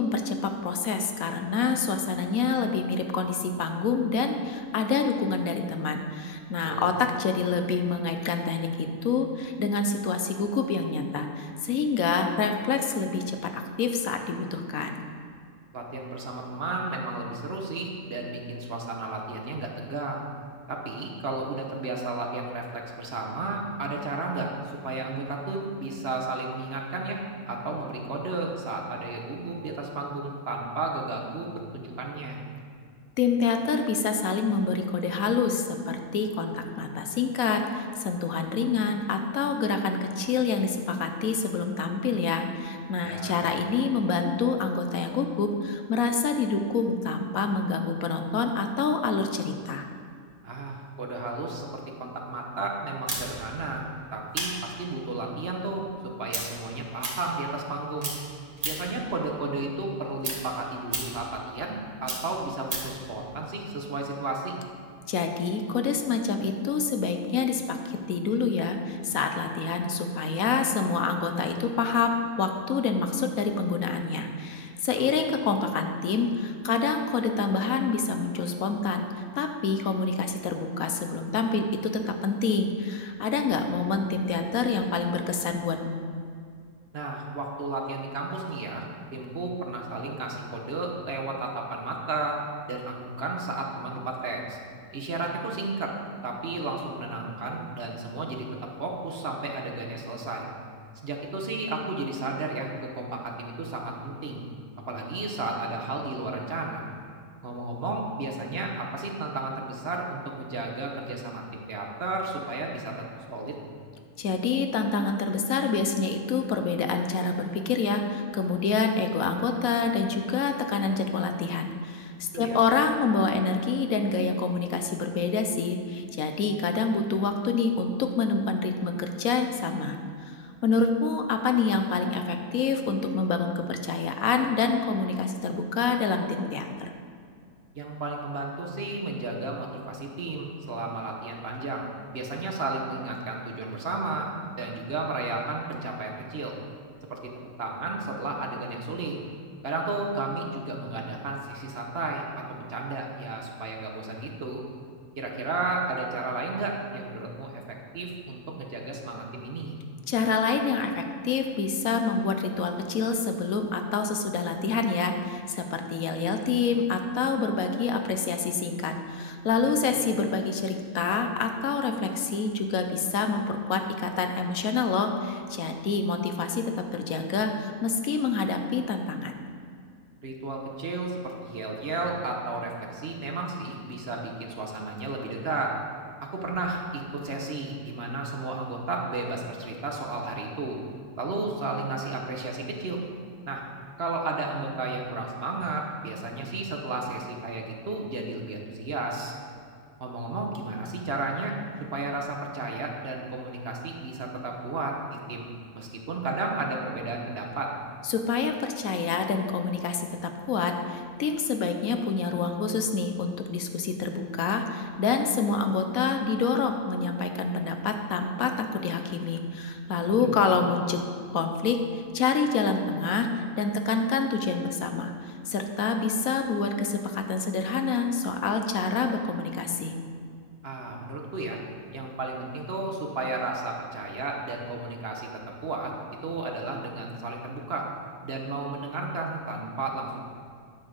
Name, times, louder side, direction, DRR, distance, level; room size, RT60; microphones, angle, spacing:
voice 1, 0.0-14.9 33.2-49.9 65.1-86.0 114.2-136.9 160.1-176.6 176.9-179.4 208.1-221.0 221.3-223.3 223.6-229.9, left 5 dB, 75° left, 6 dB, 1.2 m, -27 dB
voice 2, 15.7-20.2 20.7-27.2 27.5-32.4 43.0-43.3 50.4-58.1 58.6-64.5 75.0-75.1 86.9-88.8 89.1-92.4 92.6-94.6 94.9-95.9 96.2-98.5 98.8-100.5 101.0-104.4 104.9-106.8 107.4-113.6 122.3-122.6 137.7-146.6 147.1-149.2 149.6-154.6 155.2-159.8 169.9-170.0 180.2-185.7 186.2-190.8 191.2-193.1 193.4-193.6 194.0-199.3 200.0-201.6 201.9-207.7 220.2-220.4 230.6-231.6 231.9-235.3 235.6-235.9 236.2-237.9 238.2-240.2, right 3 dB, 45° right, 1 dB, 1.3 m, -33 dB
sound 1, 53.1-57.7 58.0-59.0 59.4-63.0, right 2 dB, 85° right, 2.2 m, -35 dB
10.5 x 6.2 x 5.0 m, 2.2 s
omnidirectional pair, 1.5 m